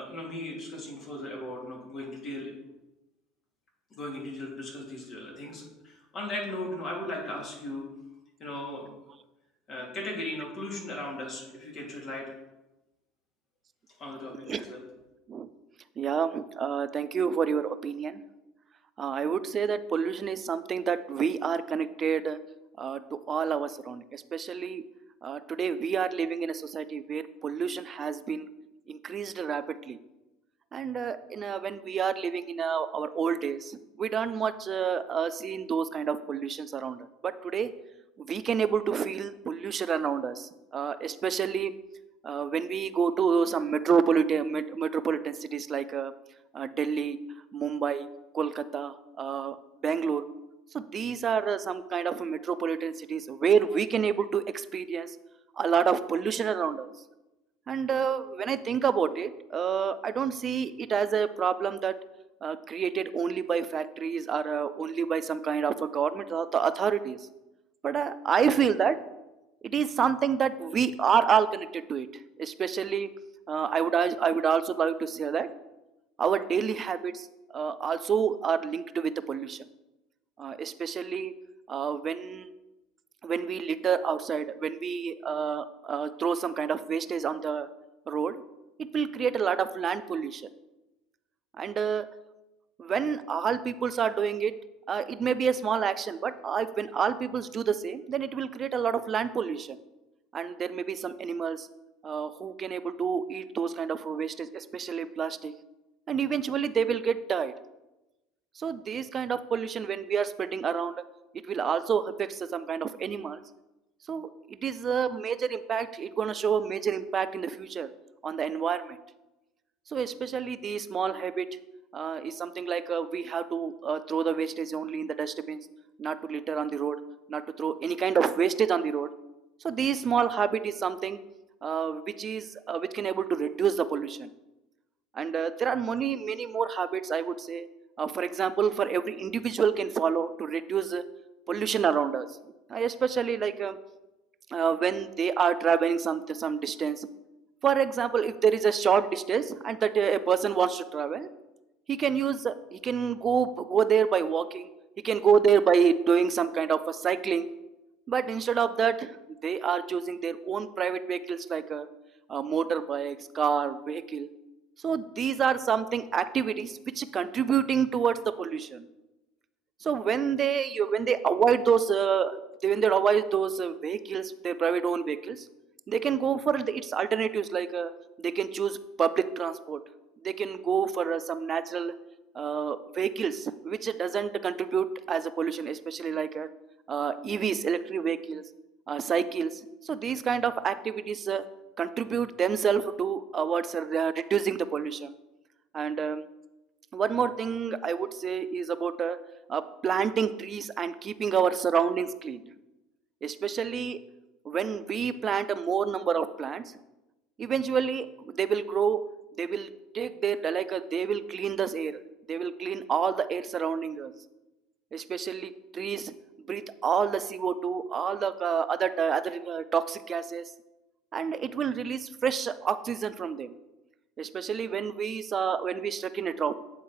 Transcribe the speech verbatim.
Now, me discussing further about, you know, going detail, going in detail to discuss these uh, things. On that note, you know, I would like to ask you, you know, uh, category, you know, pollution around us. If you can shed light on the topic as well. Yeah, uh, thank you for your opinion. Uh, I would say that pollution is something that we are connected uh, to all our surrounding. Especially uh, today, we are living in a society where pollution has been increased rapidly. And uh, in a, when we are living in a, our old days, we don't much uh, uh, seen those kind of pollutions around us. But today, we can able to feel pollution around us, uh, especially uh, when we go to some metropolitan met- metropolitan cities like uh, uh, Delhi, Mumbai, Kolkata, uh, Bangalore. So these are uh, some kind of metropolitan cities where we can able to experience a lot of pollution around us. And uh, when I think about it, uh, I don't see it as a problem that uh, created only by factories or uh, only by some kind of a government auth- authorities. But uh, I feel that it is something that we are all connected to it. Especially, uh, I would als- I would also like to say that our daily habits uh, also are linked with the pollution. Uh, especially uh, when when we litter outside, when we uh, uh, throw some kind of wastage on the road, it will create a lot of land pollution. And uh, when all peoples are doing it, uh, it may be a small action, but uh, when all peoples do the same, then it will create a lot of land pollution. And there may be some animals uh, who can able to eat those kind of wastage, especially plastic, and eventually they will get died. So this kind of pollution when we are spreading around, it will also affect some kind of animals. So it is a major impact. It's gonna show a major impact in the future on the environment. So especially the small habit uh, is something like uh, we have to uh, throw the wastage only in the dustbins, not to litter on the road, not to throw any kind of wastage on the road. So this small habit is something uh, which is uh, which can able to reduce the pollution. And uh, there are many many more habits, I would say. Uh, for example, for every individual can follow to reduce uh, pollution around us. Uh, especially like uh, uh, when they are traveling some some distance. For example, if there is a short distance and that uh, a person wants to travel, he can use uh, he can go go there by walking, he can go there by doing some kind of a cycling. But instead of that, they are choosing their own private vehicles like uh, uh, motorbikes, car, vehicle. So these are something activities which contributing towards the pollution. So when they you, when they avoid those uh, they- when they avoid those uh, vehicles, their private own vehicles, they can go for the, its alternatives like uh, they can choose public transport. They can go for uh, some natural uh, vehicles which doesn't contribute as a pollution, especially like uh, uh, E Vs, electric vehicles, uh, cycles. So these kind of activities uh, contribute themselves to towards uh, reducing the pollution. And um, one more thing I would say is about uh, uh, planting trees and keeping our surroundings clean. Especially when we plant a more number of plants, eventually they will grow. They will take their like uh, they will clean this air. They will clean all the air surrounding us. Especially trees breathe all the C O two, all the uh, other other uh, toxic gases, and it will release fresh oxygen from them. Especially when we saw when we stuck in a drought,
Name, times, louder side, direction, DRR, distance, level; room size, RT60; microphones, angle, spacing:
voice 1, 0.0-2.5 3.9-7.8 8.4-8.9 9.7-12.3 14.0-14.8, left 1 dB, 40° left, -1 dB, 2.4 m, -37 dB
voice 2, 16.0-18.2 19.0-22.4 22.8-24.8 25.2-28.5 28.9-30.0 30.7-37.7 38.2-41.7 42.2-46.1 46.5-47.2 47.5-48.1 48.3-49.6 49.8-50.2 50.7-55.1 55.6-56.9 57.7-61.9 62.4-67.2 67.8-69.0 69.6-72.1 72.4-73.1 73.5-75.5 76.2-77.3 77.5-79.6 80.4-81.3 81.7-82.5 83.2-87.7 88.1-88.4 88.8-90.4 91.6-92.1 92.8-94.5 94.9-99.8 100.3-101.7 102.0-105.5 106.1-107.6 108.6-111.0 111.3-113.4 114.1-117.9 118.2-119.0 119.9-121.5 121.9-125.6 126.0-127.0 127.3-129.1 129.6-131.2 131.6-134.3 135.1-137.7 138.0-141.0 141.5-142.3 142.7-143.8 144.5-147.1 147.6-151.3 151.9-154.7 155.0-157.5 158.1-159.2 159.4-161.9 162.3-164.3 164.8-168.9 169.8-175.5 175.9-177.9 178.2-179.8 180.2-181.9 182.3-186.5 186.9-188.4 188.9-191.5 191.8-195.1 195.7-196.3 196.9-199.2 199.5-202.4 203.2-204.0 204.5-206.7 207.4-209.0 209.4-212.0 212.3-214.1 214.9-216.1 216.5-220.4 221.1-223.5 224.2-226.5, right 7 dB, 35° right, 13 dB, 0.4 m, -28 dB
8.7 x 3.7 x 4.3 m, 0.99 s
supercardioid pair, 95°, 0 cm